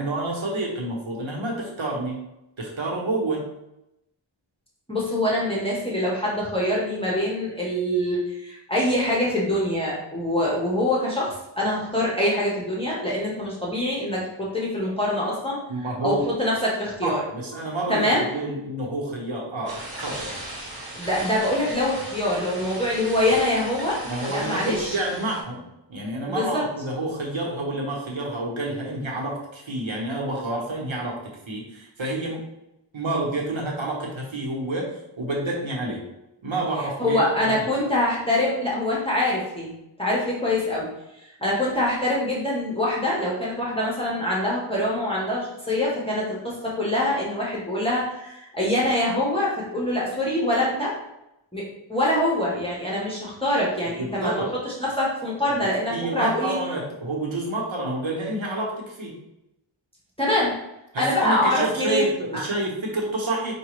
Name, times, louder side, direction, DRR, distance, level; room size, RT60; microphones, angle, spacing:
voice 1, 0.0-2.2 2.6-3.5 15.7-16.3 17.0-20.3 24.0-25.6 25.9-32.4 32.9-36.0 36.4-37.6 54.0-54.5 55.9-59.2 60.9-63.5, right 2 dB, 70° right, -2 dB, 1.2 m, -28 dB
voice 2, 4.9-14.2 14.5-15.6 16.0-16.1 16.4-17.2 17.9-18.2 20.9-24.0 24.3-25.0 26.3-26.6 37.0-40.9 41.4-50.9 51.5-51.6 51.9-56.5 60.2-60.5 61.0-62.1, left 1 dB, 10° left, -5 dB, 1.3 m, -24 dB
sound 1, 19.6-25.4, right 1 dB, 50° right, 1.4 m, -36 dB
4.7 x 2.6 x 3.2 m, 0.88 s
wide cardioid pair, 45°, 48 cm